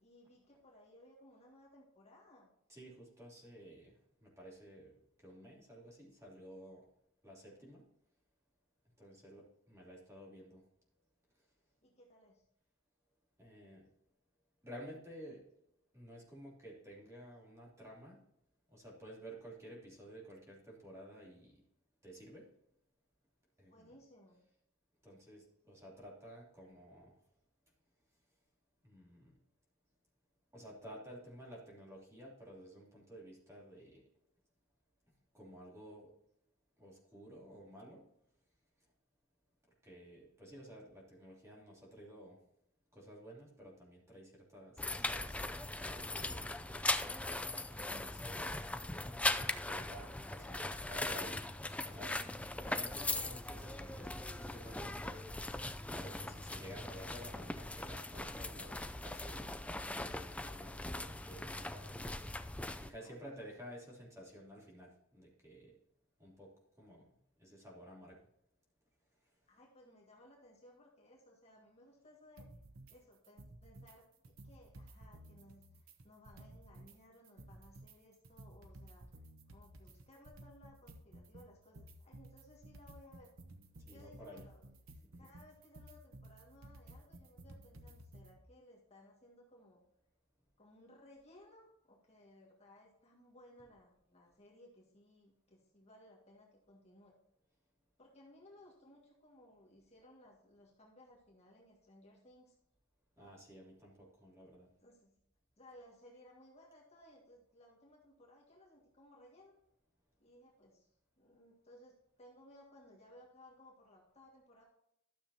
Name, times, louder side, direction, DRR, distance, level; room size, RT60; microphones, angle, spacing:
voice 1, 0.0-2.5 11.8-12.4 23.7-24.4 47.6-48.1 63.0-63.3 69.5-72.5 72.9-79.2 79.5-83.3 83.9-84.7 85.2-89.8 90.6-97.1 98.0-102.5 103.2-103.4 104.8-105.1 105.6-109.5 110.2-114.6, left 1 dB, 30° left, -2 dB, 1.9 m, -61 dB
voice 2, 2.7-4.9 5.2-6.9 7.2-7.8 9.0-10.6 13.4-13.9 14.6-15.4 15.9-18.2 18.7-21.6 22.0-22.5 23.6-24.0 25.0-27.2 28.8-29.3 30.5-34.0 35.3-36.1 36.8-38.0 39.8-42.4 42.9-45.4 45.7-46.5 47.7-48.7 49.6-51.4 51.8-52.2 52.6-55.2 55.9-59.5 60.0-61.9 62.8-65.7 66.2-67.1 67.4-68.2 83.9-84.4 85.2-85.3 103.2-104.7, equal, 15° right, -5 dB, 3.0 m, -53 dB
opening and sliding metal grid gate with key, 44.8-62.9, left 2 dB, 5° left, 0.4 m, -40 dB
sound 1, 72.4-73.0 73.2-74.0 74.2-77.0 77.2-88.4, right 1 dB, 75° right, 1.0 m, -55 dB
12.5 x 7.1 x 2.8 m, 0.77 s
head